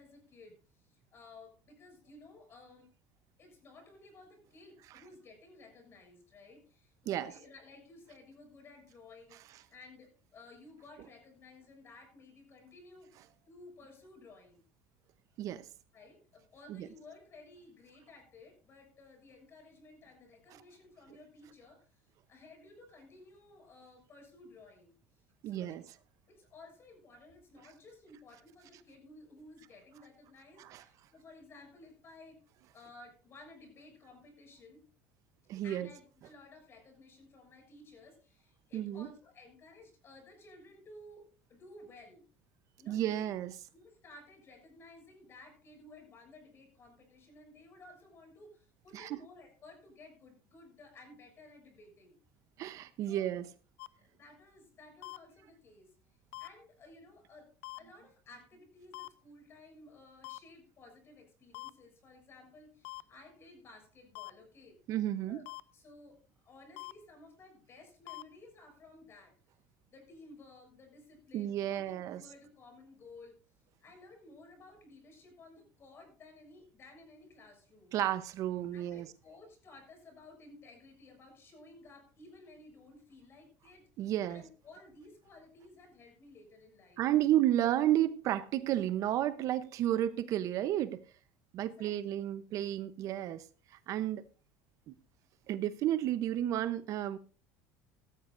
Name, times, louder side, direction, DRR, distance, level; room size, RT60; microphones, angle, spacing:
voice 1, 0.0-2.9 3.4-13.1 13.5-14.6 15.9-25.0 25.4-25.8 26.3-32.4 32.7-34.8 35.6-42.2 42.8-43.3 43.7-52.2 53.0-53.3 54.0-55.9 56.4-57.5 57.7-64.8 65.3-65.4 65.7-69.3 69.9-73.3 73.8-77.9 78.7-87.0 91.6-92.2, left 2 dB, 35° left, 4 dB, 6.7 m, -56 dB
voice 2, 25.4-25.8 30.6-30.8 35.5-35.9 38.7-39.1 42.9-43.5 48.9-49.1 52.6-53.5 64.9-65.4 71.3-72.2 77.9-79.1 84.0-84.4 87.0-91.0 91.5-93.4 93.9-94.2 94.9-95.0 95.5-97.2, right 12 dB, 55° right, 13 dB, 0.8 m, -32 dB
sound 1, 53.8-53.9 55.0-55.2 56.3-56.5 57.6-57.8 58.9-59.1 60.2-60.4 61.5-61.7 62.8-63.0 64.1-64.3 65.4-65.6 66.8-66.9 68.1-68.2, left 24 dB, 90° left, 0.5 m, -43 dB
17.5 x 13.0 x 2.6 m, 0.36 s
supercardioid pair, 125°, 7 cm